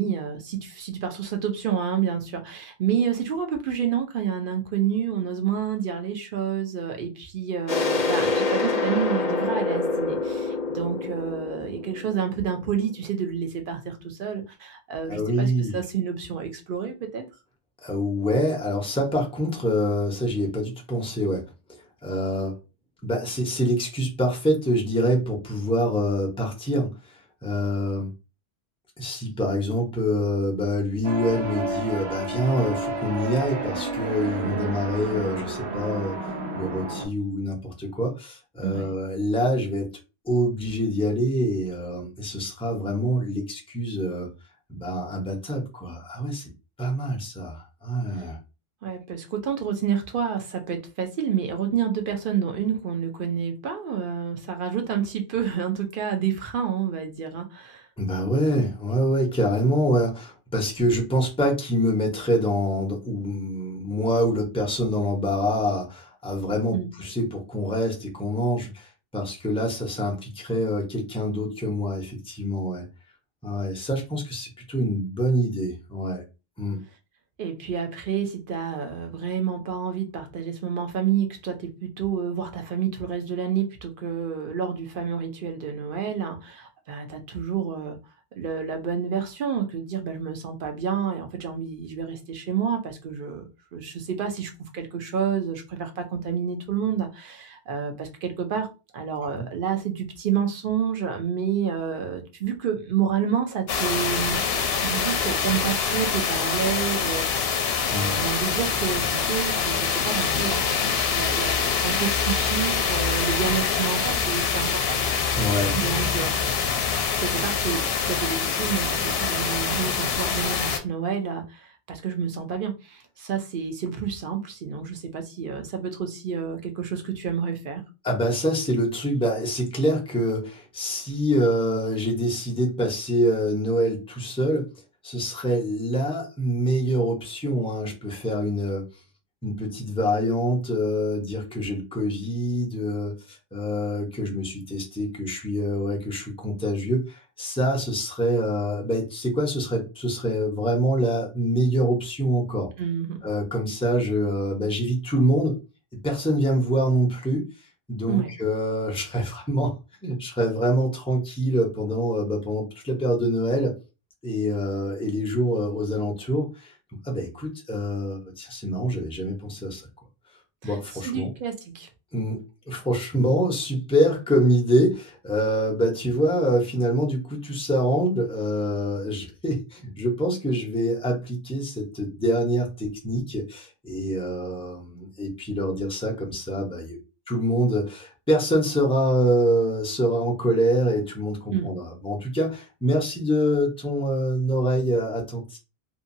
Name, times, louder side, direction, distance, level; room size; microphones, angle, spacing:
voice 1, 0.0-17.2 34.4-34.6 38.6-38.9 48.8-57.9 66.7-66.9 77.4-88.0 88.4-98.7 98.9-104.4 104.8-115.0 115.7-116.6 117.2-127.8 152.8-153.2 158.1-158.3 170.6-171.9 191.5-191.7, right 8 dB, 60° right, 0.8 m, -29 dB
sound 1, 7.7-13.2, left 3 dB, 40° left, 0.8 m, -26 dB
voice 2, 15.1-15.8 17.8-21.4 22.0-22.5 23.0-28.1 29.0-36.3 36.5-39.9 40.2-44.3 44.7-46.5 46.8-48.4 58.0-72.9 73.4-76.2 76.6-76.8 99.3-99.5 107.9-108.2 115.3-115.7 128.0-134.7 135.0-138.9 139.4-152.7 153.2-155.5 156.0-157.5 157.9-159.7 160.0-163.7 164.2-166.7 167.0-169.8 170.6-171.3 172.1-187.0 187.3-195.6, equal, 5° left, 0.6 m, -25 dB
sound 2, 31.0-37.1, right 2 dB, 85° right, 1.0 m, -30 dB
sound 3, 103.7-120.8, left 6 dB, 80° left, 0.8 m, -25 dB
2.7 x 2.2 x 2.6 m
omnidirectional pair, 1.1 m